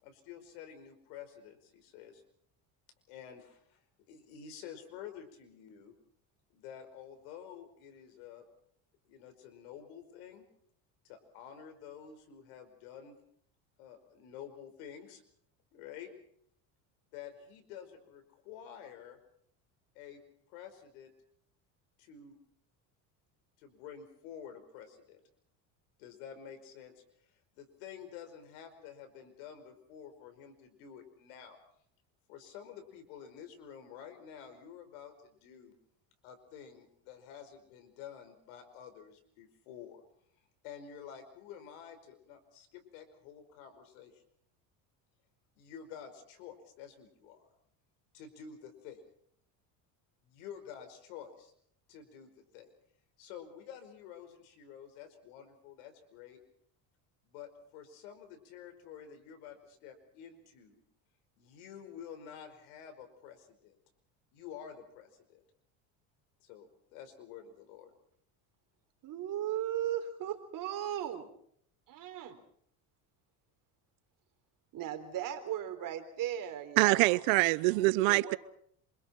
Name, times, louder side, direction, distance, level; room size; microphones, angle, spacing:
voice 1, 0.0-2.2 3.1-3.8 4.1-5.9 6.5-8.5 9.1-10.4 11.0-13.1 13.8-15.2 15.7-16.1 17.1-19.2 20.0-20.2 20.5-21.1 22.0-22.4 23.6-25.2 26.0-27.0 27.6-31.6 32.3-35.8 36.2-40.0 40.6-44.2 45.6-47.5 48.1-49.0 50.2-51.5 51.9-52.7 53.2-56.4 57.2-60.8 61.4-63.8 64.3-65.4 66.4-67.9, left 8 dB, 90° left, 5.2 m, -50 dB
voice 2, 69.0-71.3 71.9-72.4 74.7-77.2 77.8-78.4, right 11 dB, 50° right, 4.0 m, -37 dB
voice 3, 76.8-78.4, right 22 dB, 90° right, 0.9 m, -25 dB
27.5 x 27.0 x 4.5 m
cardioid pair, 120°, 41 cm